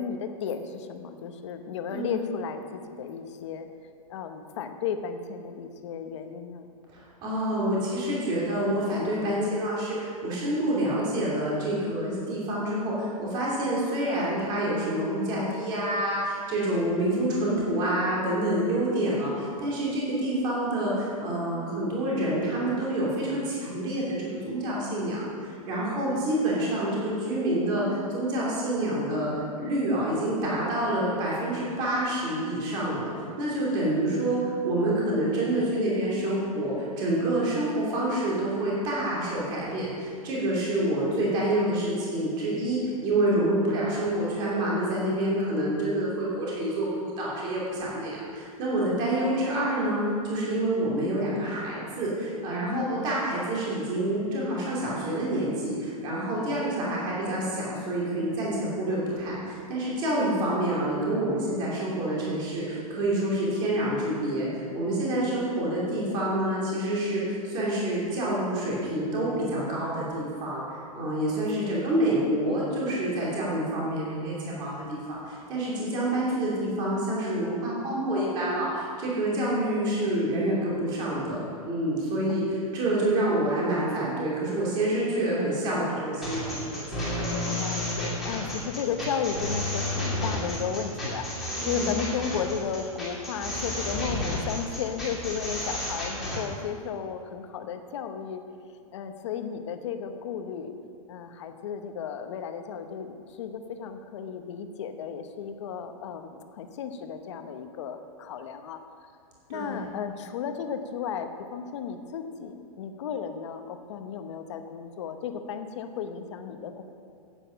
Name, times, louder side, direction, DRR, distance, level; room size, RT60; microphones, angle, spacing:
voice 1, 0.0-3.7 4.1-6.7 52.7-52.9 71.4-71.8 72.3-72.5 80.0-80.1 82.3-82.5 87.6-98.4 98.9-100.7 101.1-108.8 109.5-116.8, left 7 dB, 50° left, 7 dB, 0.9 m, -34 dB
voice 2, 6.9-87.3 91.6-91.8 109.5-109.8, right 1 dB, 25° right, -5 dB, 2.7 m, -27 dB
sound 1, 86.2-96.4, left 1 dB, ahead, 2.9 m, -31 dB
11.0 x 9.1 x 5.7 m, 2.4 s
supercardioid pair, 170°, 18 cm